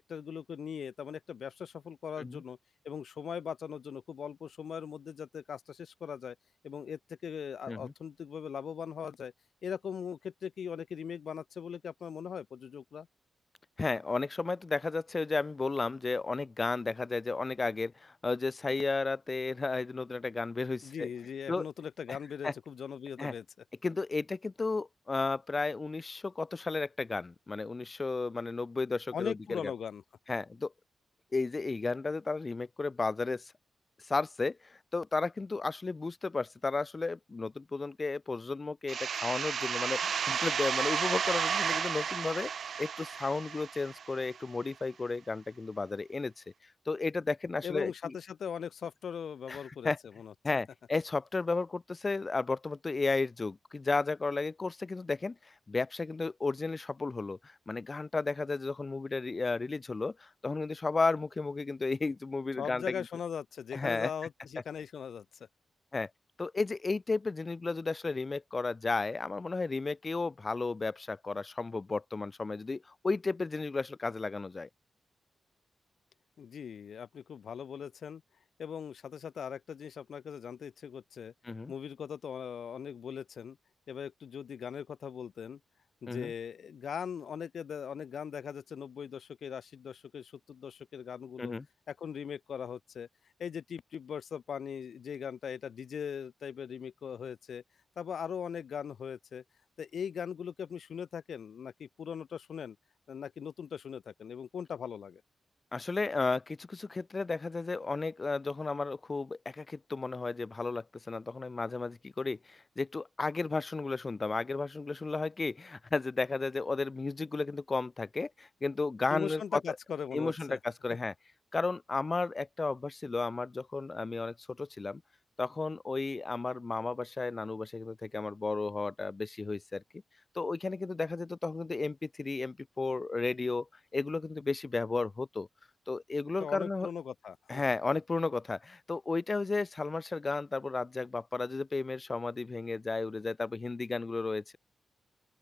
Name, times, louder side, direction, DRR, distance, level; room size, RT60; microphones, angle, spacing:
voice 1, 0.0-2.6 2.8-6.4 6.6-9.3 9.6-13.1 20.8-23.4 29.1-30.0 47.6-50.3 62.6-65.5 76.4-78.2 78.6-81.3 81.7-83.6 83.9-85.6 86.0-91.5 91.9-93.1 93.4-97.6 98.0-99.4 99.8-102.8 103.1-105.2 119.1-120.6 136.4-137.6, left 7 dB, 70° left, 4.1 m, -40 dB
voice 2, 13.8-21.1 21.5-21.6 22.4-22.5 23.2-23.3 23.8-29.7 30.3-30.7 31.3-33.5 34.0-46.4 46.8-48.2 49.5-50.0 50.4-63.0 63.7-64.1 65.9-66.1 66.4-74.7 81.4-81.7 86.1-86.3 91.4-91.6 105.7-119.6 120.1-121.1 121.5-125.0 125.4-129.8 130.3-133.7 133.9-135.5 135.9-136.9 137.5-144.6, left 3 dB, 25° left, 1.6 m, -33 dB
Sweep - Slight Effected A, 38.9-44.4, right 7 dB, 65° right, 2.1 m, -33 dB
open air
wide cardioid pair, 140°, 0 cm